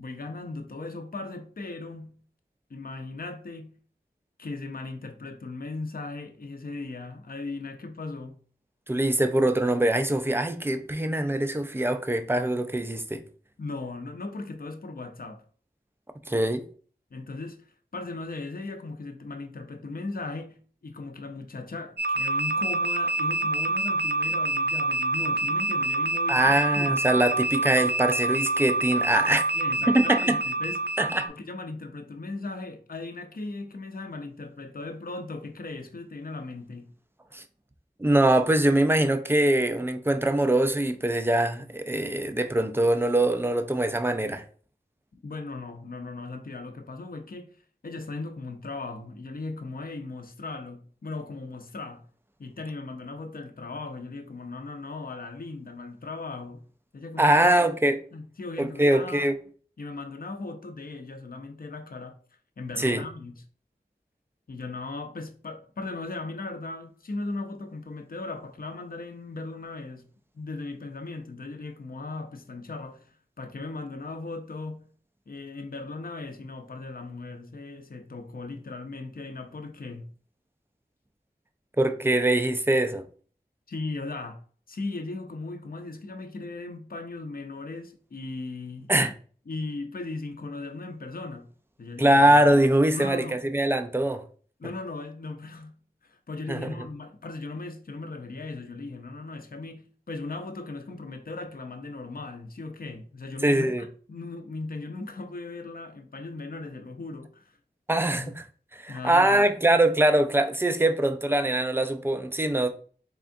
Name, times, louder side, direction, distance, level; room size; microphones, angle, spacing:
voice 1, 0.0-2.2 2.7-3.8 4.4-8.4 13.6-15.4 17.1-27.0 29.5-30.9 31.2-36.9 45.2-47.6 47.8-52.0 52.4-56.6 56.9-57.5 58.1-59.3 59.8-62.2 62.6-63.4 64.5-70.1 70.3-74.9 75.3-80.1 83.7-84.4 84.7-88.9 89.5-91.5 91.8-92.4 92.9-93.4 94.6-107.6 108.2-108.3 108.9-109.4, left 3 dB, 55° left, 0.5 m, -38 dB
voice 2, 8.9-13.2 16.3-16.7 26.3-29.4 29.9-30.4 31.0-31.3 37.3-37.4 38.0-44.4 57.2-58.0 58.6-59.3 62.8-63.0 81.8-83.0 88.9-89.1 92.0-94.2 96.5-96.6 103.4-103.9 107.9-108.3 108.8-112.7, right 1 dB, 15° right, 0.4 m, -23 dB
sound 1, 22.0-31.3, right 2 dB, 70° right, 0.4 m, -26 dB
3.6 x 3.4 x 2.6 m
wide cardioid pair, 55°, 18 cm